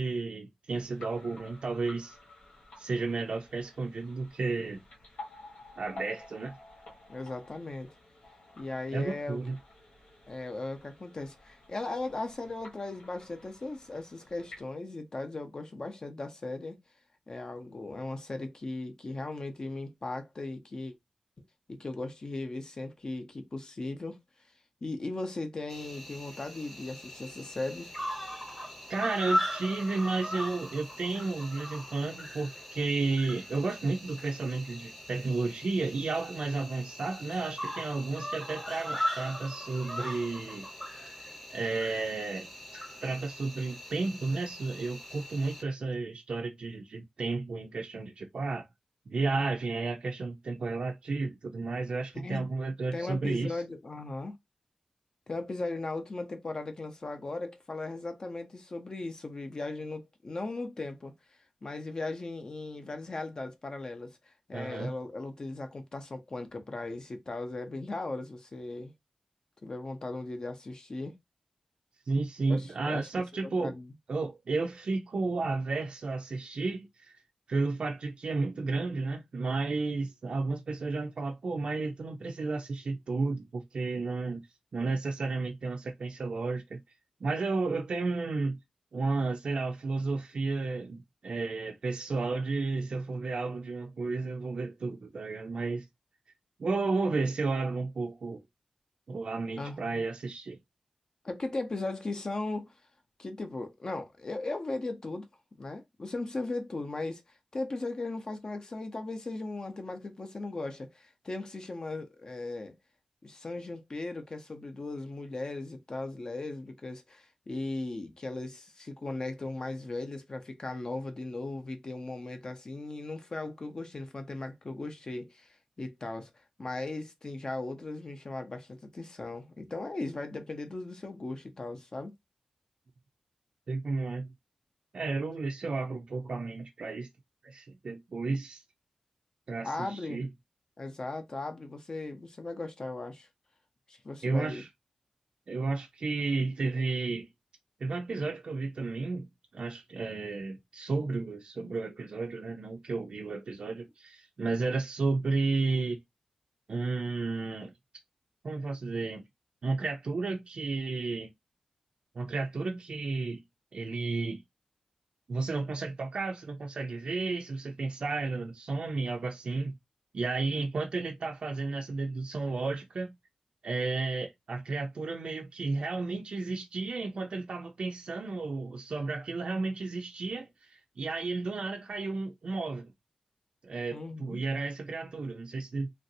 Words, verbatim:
que tenha sido algo ruim, talvez seja melhor ficar escondido do que aberto, né? Exatamente. E aí é, é, é, é o que acontece. Ela, ela, a série ela traz bastante essas, essas questões e tal. Eu gosto bastante da série. É algo, é uma série que, que realmente me impacta e que, e que eu gosto de rever sempre que, que possível. E, e você tem, tem vontade de, de assistir essa série? Cara, eu tive, mas eu, eu tenho de vez em quando, porque eu gosto muito do pensamento de tecnologia e algo mais avançado, né? Acho que tem algumas que até tra- trata sobre é, trata sobre o tempo, né? Eu curto muito essa história de, de tempo em questão de tipo, ah, viagem, aí a questão do tempo relativo e tudo mais. Eu acho que tem Tem, algum episódio tem um sobre isso. episódio. Aham. Tem um episódio na última temporada que lançou agora que fala exatamente sobre isso, sobre viagem no, não no tempo, mas viagem em várias realidades paralelas. É, Aham. ela, ela utiliza a computação quântica para isso e tal. É bem da hora se você tiver vontade um dia de assistir. Sim, Eu sim. acho, eu Ah, acho que só que, você tipo, gostaria. eu, eu fico averso a assistir pelo fato de que é muito grande, né? Mas algumas pessoas já me falam, pô, mas tu não precisa assistir tudo, porque não, não necessariamente tem uma sequência lógica. Mas eu, eu tenho um- uma, sei lá, uma filosofia é, pessoal de se eu for ver algo de uma coisa, eu vou ver tudo, tá ligado? Mas vou, vou ver se eu abro um pouco a mente pra ir assistir. É porque tem episódios que são que, tipo, não, eu, eu veria tudo, né? Você não precisa ver tudo, mas tem episódio que ele não faz conexão e talvez seja uma temática que você não gosta. Tem um que se chama é, San Junipero, que é sobre duas mulheres e tal, lésbicas, e que elas se conectam mais velhas pra ficar nova de novo e ter um momento assim, e não foi algo que eu gostei, não foi uma temática que eu gostei e tal. Mas tem já outras que me chamaram bastante atenção. Então é isso, vai depender do, do seu gosto e tal, sabe? Sei como é. É, eu vou ver se eu abro um pouco a mente pra isso, depois pra Abre, assistir. exato, abre, você, você vai gostar, eu acho. Acho que você Eu vai. acho, eu acho que teve, teve um episódio que eu vi também, acho que é, sobre, o- sobre o episódio, né? Não que eu vi o episódio, mas era sobre um, como eu posso dizer, uma criatura que, uma criatura que ele você não consegue tocar, você não consegue ver, e se você pensar, ela some, algo assim. E aí, enquanto ele está fazendo essa dedução lógica, é, a criatura meio que realmente existia, enquanto ele estava pensando sobre aquilo, realmente existia, e aí ele do nada caiu um, um móvel. É, pô, e Uhum. era essa criatura. Não sei se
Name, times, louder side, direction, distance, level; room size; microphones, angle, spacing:
voice 1, 0.0-2.2 2.8-4.8 5.8-6.6 8.9-9.6 28.9-40.7 41.5-42.5 43.0-48.7 49.1-53.6 64.5-64.9 72.1-73.7 74.1-77.2 77.5-84.4 84.7-86.8 87.2-88.6 88.9-95.9 96.6-98.4 99.1-100.6 133.7-134.3 134.9-137.1 137.4-138.6 139.5-140.3 144.2-144.7 145.5-147.3 147.8-156.0 156.7-157.7 158.4-159.2 159.6-161.3 162.2-163.4 163.7-164.4 165.3-169.7 170.1-173.1 173.6-182.9 183.6-185.9, right 3 dB, 55° right, 0.4 m, -32 dB
sound 1, 0.7-14.6, left 2 dB, 75° left, 1.2 m, -52 dB
voice 2, 7.1-7.9 8.6-9.4 10.3-16.8 17.3-20.9 21.7-24.2 24.8-27.9 52.1-52.5 52.9-54.4 55.3-61.1 61.6-64.2 64.5-68.9 69.6-71.1 72.5-73.1 73.4-73.9 99.6-100.0 101.2-102.7 103.2-105.3 105.6-107.2 107.5-112.7 113.2-126.3 126.6-132.1 139.6-140.2 140.8-143.3 143.9-144.6 183.9-184.4, left 2 dB, 35° left, 0.6 m, -37 dB
Cricket, 25.7-45.6, equal, 10° left, 0.9 m, -39 dB
3.2 x 2.6 x 2.6 m
wide cardioid pair, 125°, 2 cm